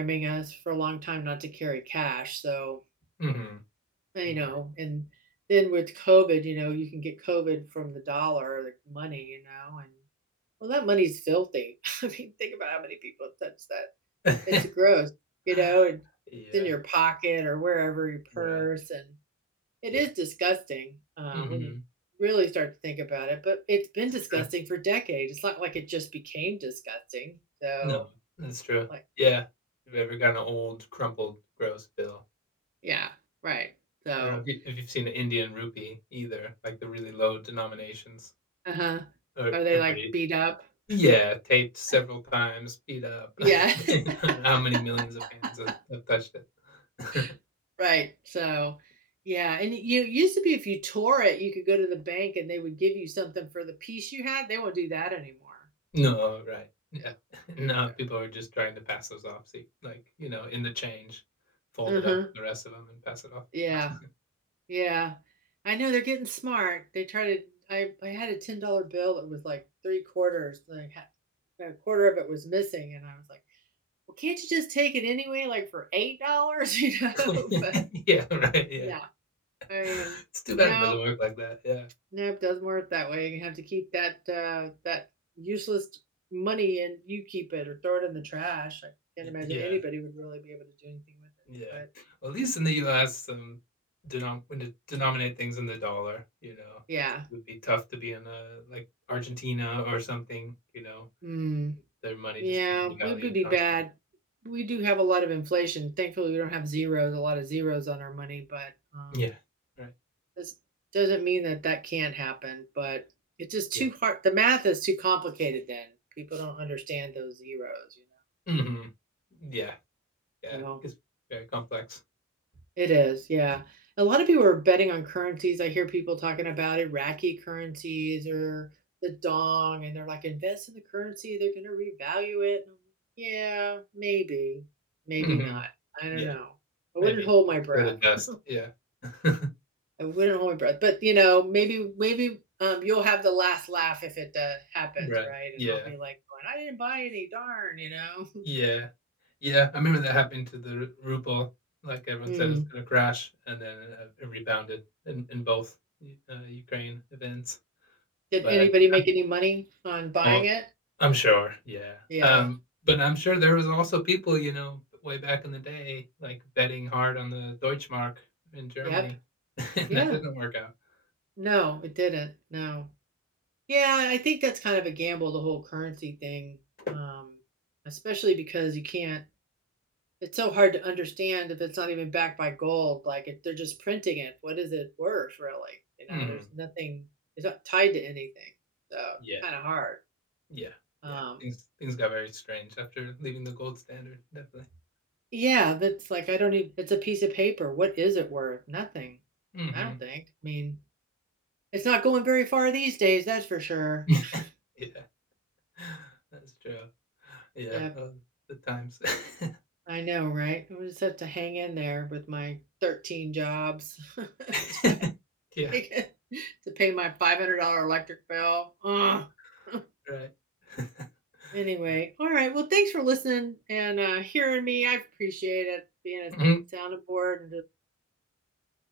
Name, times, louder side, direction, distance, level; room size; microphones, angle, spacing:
voice 1, 0.0-2.8 4.1-5.0 5.5-9.9 10.6-13.9 14.8-15.1 15.5-16.0 16.5-19.1 19.8-21.7 22.2-28.0 28.9-29.0 32.8-33.1 33.4-33.7 34.1-34.4 38.6-39.1 39.5-40.6 43.4-44.8 45.2-45.8 47.1-47.3 47.8-48.8 49.3-55.6 61.9-62.3 63.5-64.0 64.7-65.2 65.6-71.0 71.6-73.4 74.2-77.7 78.8-79.0 79.7-80.2 80.6-80.9 82.1-85.0 85.4-85.9 86.3-88.9 89.2-91.0 91.7-91.9 96.9-97.3 101.2-101.7 102.4-103.9 104.4-109.2 110.4-110.5 110.9-113.0 113.4-115.9 116.2-117.9 120.5-120.8 122.8-123.6 124.0-128.7 129.0-132.6 133.2-134.6 135.1-135.7 135.9-136.5 136.9-137.9 140.0-148.5 152.3-152.6 158.3-160.6 162.1-162.5 168.8-169.1 169.9-170.2 171.4-172.9 173.7-176.6 176.9-177.3 177.9-179.2 180.3-187.1 187.4-188.5 188.9-190.0 191.0-191.4 195.3-199.2 199.7-200.8 201.7-204.1 207.7-207.9 209.9-214.6 215.7-219.3 219.7-219.9 221.5-226.3 226.7-227.6, right 4 dB, 45° right, 0.5 m, -28 dB
voice 2, 3.2-3.6 4.3-4.6 14.2-14.7 15.5-15.8 16.3-16.7 18.3-18.6 19.9-20.1 21.3-21.8 24.3-24.4 27.8-28.0 28.4-28.9 29.2-29.4 29.9-31.3 31.6-32.2 34.2-38.2 39.4-39.5 39.9-40.1 40.9-43.5 43.9-45.2 45.6-46.3 46.7-47.3 55.9-56.7 56.9-59.4 59.8-61.2 61.8-63.4 63.7-64.0 77.1-78.9 79.8-81.9 89.2-89.7 91.5-91.8 92.2-93.6 94.1-96.8 97.6-98.8 99.1-101.0 102.0-103.5 109.1-109.4 109.8-109.9 113.7-113.8 118.5-118.9 119.4-119.8 120.4-120.9 121.3-122.0 135.2-135.6 136.1-136.3 137.0-137.1 137.7-138.7 139.0-139.5 145.0-145.3 145.6-145.9 148.4-148.9 149.4-151.5 151.8-154.8 155.0-155.7 156.0-157.5 158.4-159.0 160.2-160.4 161.0-162.5 162.8-168.1 168.5-169.1 169.6-170.7 176.9-177.0 186.1-186.5 189.2-189.4 190.5-190.7 191.0-191.5 191.8-194.6 199.5-200.0 204.1-204.5 204.8-205.0 205.8-206.1 206.6-206.8 207.3-208.2 208.7-209.5 214.5-215.1 215.6-215.8 220.1-220.3 220.7-221.0 221.4-221.6 226.3-226.6, equal, 45° left, 1.5 m, -29 dB
2.6 x 2.1 x 3.5 m
head